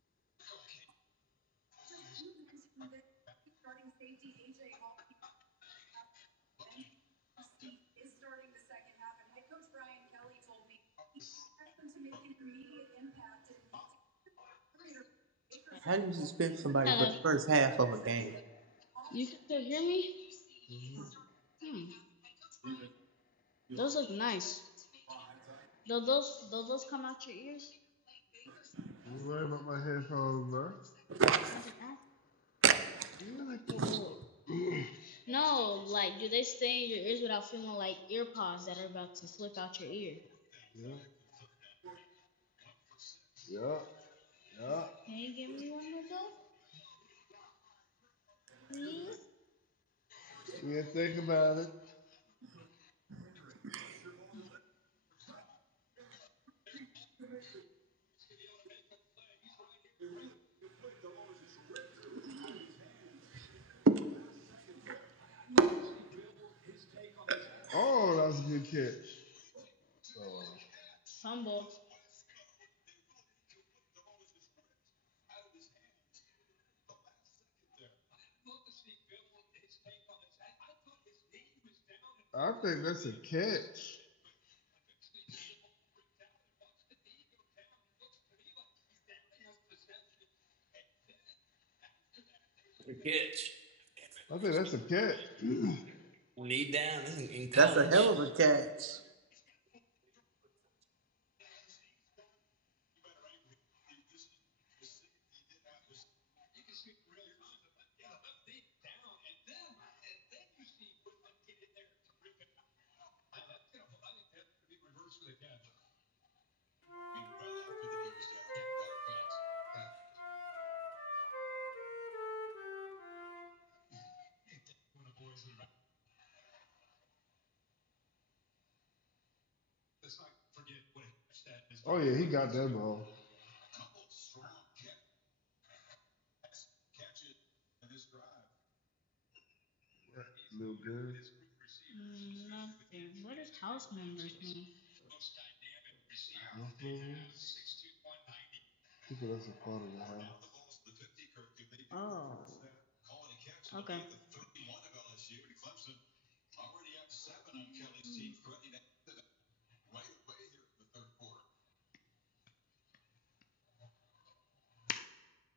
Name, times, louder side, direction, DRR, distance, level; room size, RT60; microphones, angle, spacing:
voice 1, 0.4-0.8 1.8-2.2 5.2-5.3 5.6-5.8 6.2-6.3 6.7-6.9 7.4-7.7 11.2-11.5 12.1-12.2 13.7-13.9 14.4-14.9 15.7-15.8 16.8-17.2 18.2-18.3 19.1-21.2 21.6-22.3 22.6-22.8 23.7-25.3 25.9-27.8 28.1-28.5 29.1-30.8 31.8-32.0 33.2-34.1 34.5-40.2 40.5-41.1 41.3-41.7 42.6-42.7 43.0-44.1 44.5-46.3 46.7-47.0 47.3-47.5 48.7-49.2 50.1-51.7 54.3-54.5 55.3-55.4 56.1-56.3 56.7-57.0 57.4-57.5 58.4-58.8 59.2-59.7 60.1-60.3 67.7-69.4 70.0-71.8 72.3-72.4 74.1-74.2 75.3-75.4 77.8-77.9 78.5-79.2 79.9-80.7 81.3-81.4 81.9-84.0 85.1-85.5 87.1-87.2 89.1-89.5 89.9-90.0 92.1-92.2 94.3-96.0 101.4-101.8 103.0-103.4 104.1-104.3 104.8-105.0 105.7-106.0 106.7-106.8 107.2-107.6 108.0-110.9 113.0-114.1 115.0-115.6 117.1-117.7 118.0-119.4 119.7-119.9 123.9-124.6 125.2-125.7 130.0-130.3 130.6-133.1 133.4-135.0 135.9-136.0 136.5-136.6 136.9-137.3 137.9-138.4 140.1-141.2 141.7-144.7 145.1-145.8 146.1-148.5 149.0-151.5 151.9-152.7 153.1-154.1 154.3-155.9 156.6-158.8 159.1-159.2 159.9-160.5 160.9-161.4 164.9-165.1, left 4 dB, 45° left, 13 dB, 0.6 m, -40 dB
voice 2, 1.9-2.3 2.8-3.0 3.6-4.3 4.6-4.9 5.9-6.0 7.6-8.4 8.7-9.1 9.5-10.6 11.8-13.4 14.8-15.0 15.7-18.4 21.0-21.1 22.6-22.9 23.7-23.8 25.1-25.6 28.5-28.9 31.1-31.6 32.6-33.2 33.8-34.0 41.8-42.0 45.5-45.6 48.8-49.1 50.5-50.6 52.5-52.6 53.1-54.5 55.3-55.4 56.7-56.9 57.2-57.6 60.0-60.3 60.8-63.5 63.9-64.0 64.5-65.1 65.4-65.7 65.9-67.8 69.5-69.6 97.6-99.0, right 4 dB, 85° right, 10 dB, 0.9 m, -34 dB
voice 3, 92.8-93.5 94.0-94.2 96.4-98.1, right 4 dB, 35° right, 8 dB, 0.9 m, -37 dB
Wind instrument woodwind instrument, 116.8-123.5, left 2 dB, 70° left, 2.2 m, -44 dB
18.0 x 9.9 x 4.5 m, 1.2 s
head